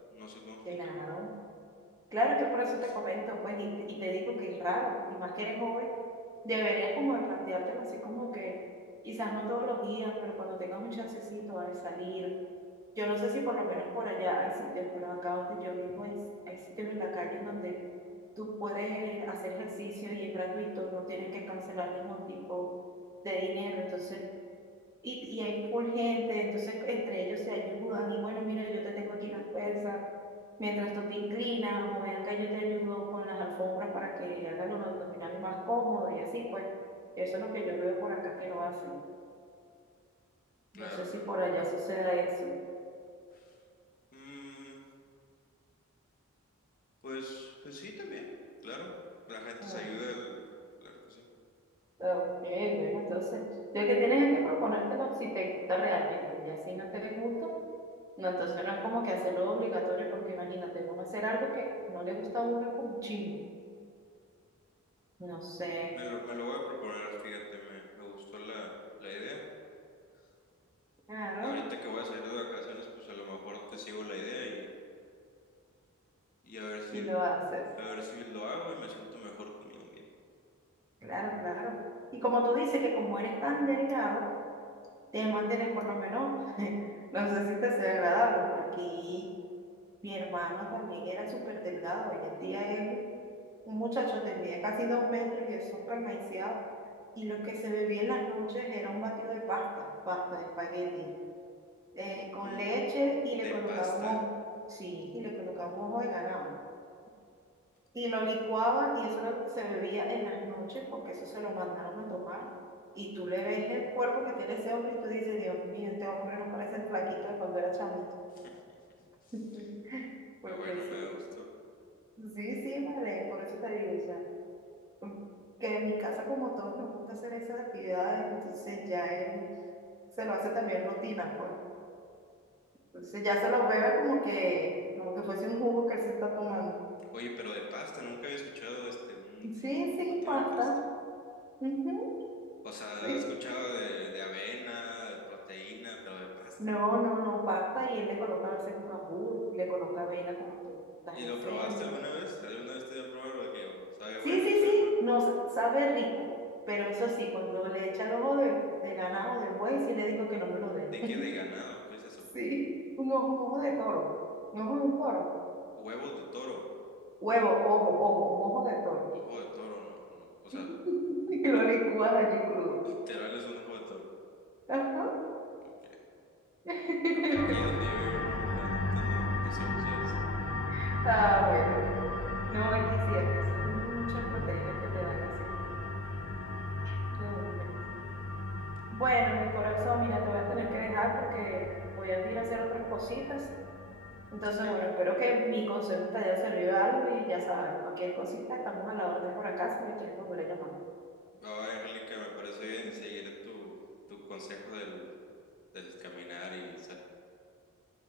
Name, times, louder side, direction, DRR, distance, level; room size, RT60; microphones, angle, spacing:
voice 1, 0.1-0.9 2.8-2.9 40.7-41.3 43.3-43.4 44.1-44.8 47.0-48.3 48.6-48.9 49.3-50.4 50.8-51.2 65.9-68.7 69.0-69.4 71.4-74.7 76.4-77.1 77.7-80.0 102.1-102.6 103.4-104.2 118.3-118.5 119.5-119.7 120.5-121.5 137.1-140.4 142.6-146.6 151.1-154.9 160.9-162.2 165.8-166.6 169.1-170.7 172.8-174.0 175.8-176.0 177.3-180.2 194.4-194.7 201.4-203.7 204.1-205.1 205.7-206.9, left 2 dB, 40° left, 0 dB, 0.9 m, -41 dB
voice 2, 0.7-1.3 2.1-5.9 6.4-8.6 9.0-12.3 13.0-16.2 16.5-17.8 18.4-22.7 23.2-24.3 25.0-30.0 30.6-36.7 37.2-38.9 40.7-42.5 49.6-49.9 52.0-53.4 53.7-57.5 58.2-63.4 65.2-65.9 71.1-71.5 76.9-77.7 81.0-81.8 82.1-84.3 85.1-86.9 87.1-89.3 90.0-93.1 93.7-96.6 97.2-101.1 101.9-104.3 104.7-106.5 107.9-112.5 113.0-118.1 119.3-120.1 120.4-121.1 122.2-124.2 125.0-125.2 125.6-129.5 130.2-131.5 132.9-136.7 139.4-140.8 141.6-142.1 143.0-143.2 143.5-143.7 146.6-151.9 154.2-156.3 156.7-161.3 162.3-162.7 163.0-164.1 164.5-165.3 167.2-169.1 170.5-172.8 174.7-175.2 176.6-177.6 180.7-182.0 182.5-185.5 186.8-187.7 188.9-193.5 194.3-200.7, equal, 15° right, -2 dB, 0.8 m, -33 dB
sound 1, 177.4-194.5, left 2 dB, 75° left, 0.6 m, -35 dB
9.6 x 3.7 x 4.5 m, 2.4 s
head